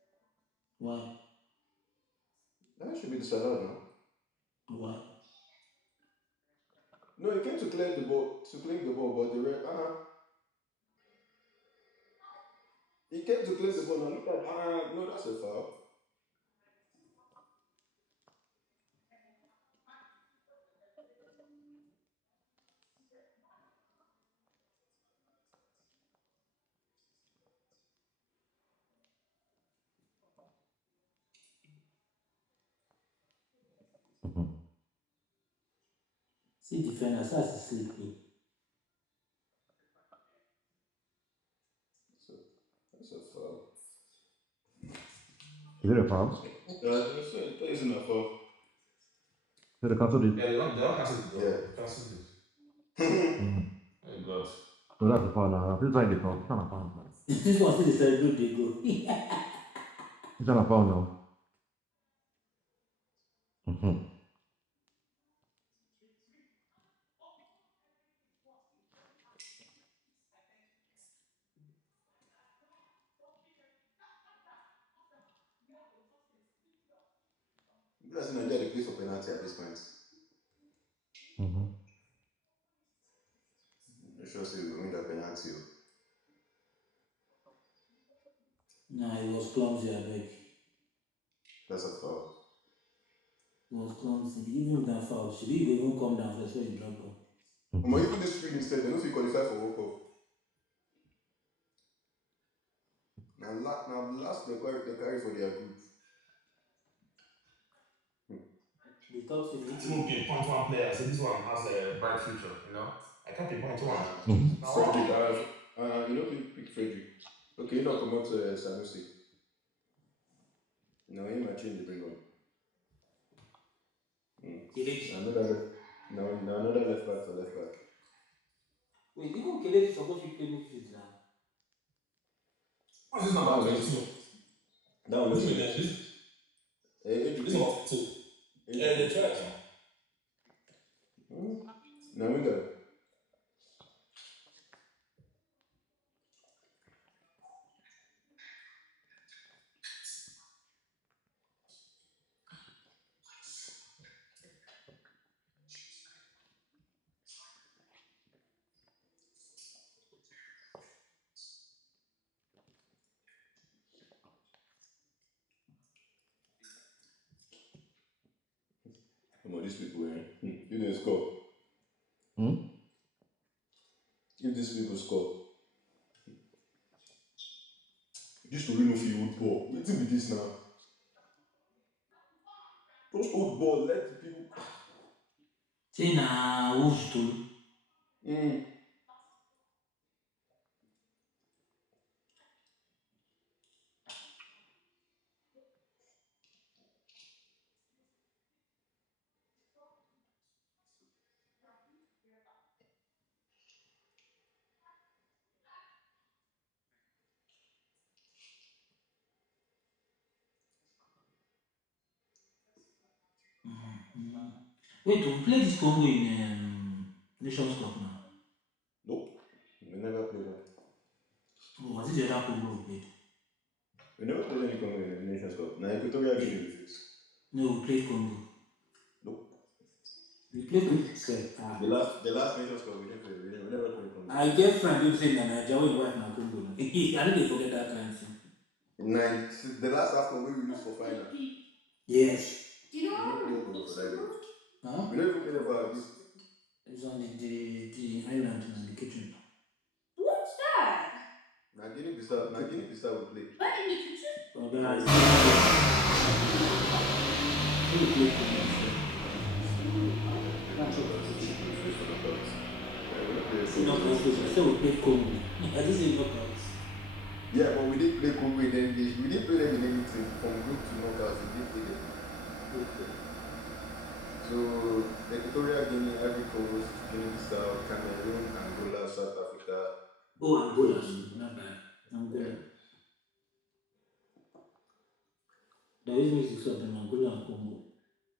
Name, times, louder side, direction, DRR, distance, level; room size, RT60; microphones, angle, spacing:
voice 1, 2.8-3.7 7.2-9.9 13.1-15.6 42.3-42.4 43.0-43.6 44.8-45.0 45.4-45.7 46.8-48.2 51.3-51.6 53.0-53.3 78.0-79.9 84.0-85.6 91.7-92.2 97.8-99.9 103.4-105.7 108.3-108.4 113.8-114.2 114.7-115.4 115.8-117.0 117.6-119.0 121.1-122.1 124.4-124.6 125.0-125.6 126.1-127.7 133.4-133.8 135.0-135.8 137.0-137.6 138.7-139.1 141.3-141.6 142.1-142.6 169.4-171.2 174.4-175.3 178.5-180.5 183.1-185.1 188.2-188.6 194.1-194.2 219.0-219.2 219.8-220.5 221.6-221.7 224.2-227.0 229.2-229.3 231.8-234.4 239.0-241.3 243.1-244.3 245.1-246.0 251.7-253.4 254.8-255.3 260.6-262.5 263.1-264.5 267.5-272.0 274.4-279.9 280.8-281.2 282.3-282.6, left 2 dB, 50° left, -2 dB, 0.9 m, -33 dB
voice 2, 4.7-5.0 12.2-12.4 19.9-20.0 36.7-38.1 57.3-59.4 74.5-74.6 88.9-90.2 93.7-97.1 109.1-110.2 124.7-125.1 129.2-131.1 182.5-182.6 184.5-184.6 185.9-187.4 205.7-205.8 213.6-214.5 215.0-217.0 217.4-218.1 221.8-223.0 226.4-226.5 227.5-228.4 230.5-231.8 234.3-238.3 240.7-241.5 242.1-242.6 242.9-244.4 244.8-245.1 245.5-245.7 246.9-249.3 250.2-251.2 252.4-252.5 253.6-255.6 256.1-257.0 257.8-259.0 259.6-260.4 260.8-261.1 261.4-261.5 263.5-266.7 272.7-273.1 280.4-281.7 282.1-282.5 286.1-287.8, left 3 dB, 70° left, -4 dB, 1.2 m, -31 dB
voice 3, 45.8-46.4 49.8-50.3 53.4-53.6 55.0-57.1 60.4-61.1 63.7-64.0 81.4-81.7 97.7-98.0 114.3-114.6 142.0-142.1 172.4-172.5 224.5-224.6 271.2-271.3, right 2 dB, 10° right, 3 dB, 0.4 m, -28 dB
voice 4, 50.4-51.4 51.8-52.2 54.0-54.5 109.7-112.9 113.2-114.1 114.6-115.0 126.0-126.2 133.1-134.0 135.3-135.9 137.4-138.0 138.8-139.5 147.4-147.5 148.4-148.5 149.8-150.2 152.5-152.6 153.3-153.7 155.7-155.8 157.3-157.4 159.6-159.7 160.3-160.4 161.4-161.5, right 2 dB, 55° right, -2 dB, 1.1 m, -33 dB
sound 1, 255.0-271.6, left 1 dB, 20° left, 0.9 m, -31 dB
sound 2, 269.5-278.9, right 2 dB, 70° right, 0.9 m, -41 dB
3.5 x 3.2 x 2.4 m, 0.75 s
cardioid pair, 90°, 20 cm